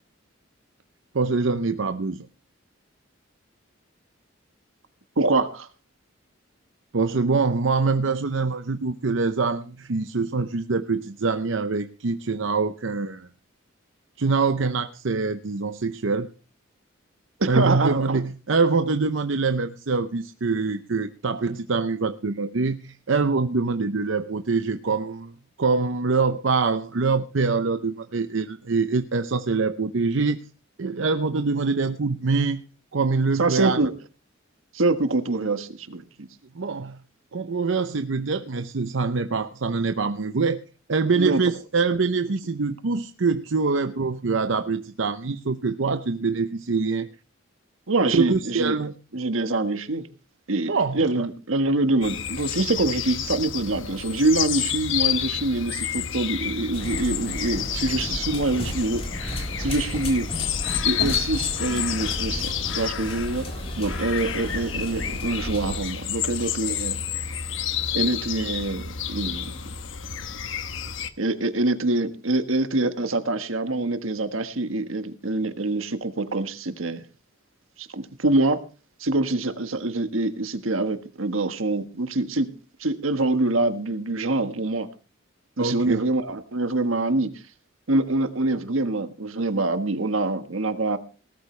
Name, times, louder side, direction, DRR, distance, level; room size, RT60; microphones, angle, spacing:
voice 1, 1.1-2.3 6.9-13.3 14.2-16.3 17.5-30.4 30.8-32.6 32.9-33.8 36.5-37.0 37.3-40.6 40.9-47.1 48.1-48.9 50.7-51.3 85.6-86.0, right 4 dB, 70° right, 9 dB, 0.7 m, -24 dB
voice 2, 5.2-5.7 17.4-18.2 33.4-33.9 34.7-36.3 41.2-41.4 47.9-48.8 49.1-50.1 50.5-60.3 60.8-63.5 63.8-67.0 67.9-69.6 71.2-77.0 77.8-78.6 79.0-82.5 82.8-84.9 85.6-87.3 87.9-91.0, right 2 dB, 90° right, 9 dB, 1.5 m, -25 dB
sound 1, 52.0-71.1, left 9 dB, 70° left, 1.1 m, -30 dB
sound 2, 56.7-65.8, equal, 30° left, 3.9 m, -33 dB
19.0 x 13.0 x 3.3 m, 0.35 s
head